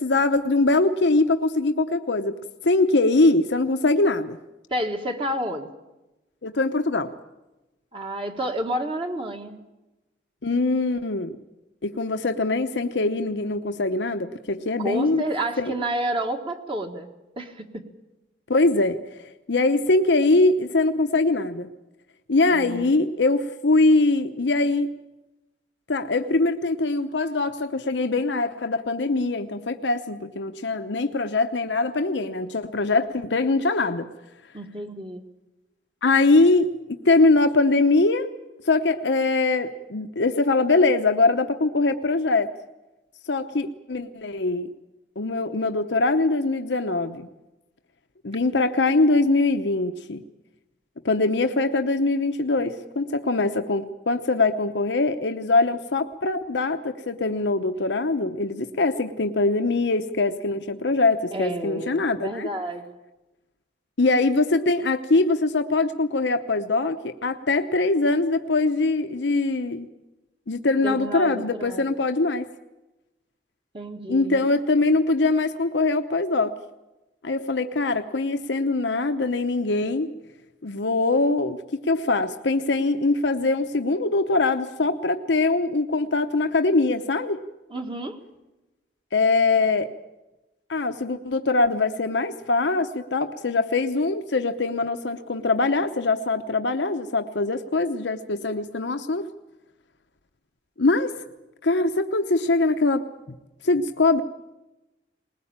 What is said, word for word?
precisava de um belo Q I para conseguir qualquer coisa. Porque sem Q I, você não consegue nada. Célia, você tá onde? Eu estou em Portugal. Ah, eu, tô, eu moro na Alemanha. Hum, e com você também, sem Q I, ninguém não consegue nada? Porque aqui é com bem... Cer- acho sem... que na Europa toda. Pois é. E aí, sem Q I, você não consegue nada. E aí, eu fui... E aí... Tá, eu primeiro tentei um pós-doc, só que eu cheguei bem na época da pandemia, então foi péssimo, porque não tinha nem projeto, nem nada para ninguém, né? Não tinha projeto, emprego, não tinha nada. Entendi. Aí terminou a pandemia, só que é, você fala, beleza, agora dá para concorrer a projeto. Só que terminei o meu, o meu doutorado em dois mil e dezenove, vim para cá em dois mil e vinte. A pandemia foi até dois mil e vinte e dois. Quando você começa com, quando você vai concorrer, eles olham só para a data que você terminou o doutorado, eles esquecem que tem pandemia, esquecem que não tinha projeto, esquecem é, que não tinha nada, verdade. Né? E aí você tem, aqui você só pode concorrer a pós-doc até três anos depois de, de, de terminar o doutorado, depois você não pode mais. Entendi. Então eu também não podia mais concorrer ao pós-doc. Aí eu falei, cara, conhecendo nada, nem ninguém, vou, o que que eu faço? Pensei em, em fazer um segundo doutorado só para ter um, um contato na academia, sabe? Uhum. É, ah, o segundo doutorado vai ser mais fácil e tal, porque você já fez um, você já tem uma noção de como trabalhar, você já sabe trabalhar, já sabe fazer as coisas, já é especialista no assunto. Mas, cara, sabe quando você chega naquela... Você descobre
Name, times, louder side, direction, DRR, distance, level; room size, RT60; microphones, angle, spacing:
voice 1, 0.0-2.4 2.6-4.4 6.4-7.1 10.4-11.4 11.8-15.2 15.6-15.7 18.5-21.7 22.3-24.9 25.9-34.1 36.0-38.3 38.6-42.5 43.3-44.7 45.2-47.3 48.2-50.2 51.0-62.5 64.0-69.9 70.5-72.5 74.1-76.5 77.2-80.1 80.6-81.6 81.8-87.4 89.1-89.9 90.7-99.3 100.8-101.2 101.6-103.0 103.6-104.2, left 3 dB, 80° left, 7 dB, 0.9 m, -22 dB
voice 2, 4.7-5.7 7.9-9.6 14.8-17.1 17.4-17.9 22.5-22.9 34.5-35.2 61.3-63.0 70.8-71.9 73.7-74.4 87.7-88.2, right 1 dB, 30° right, 4 dB, 1.5 m, -30 dB
20.5 x 19.5 x 8.8 m, 1.0 s
head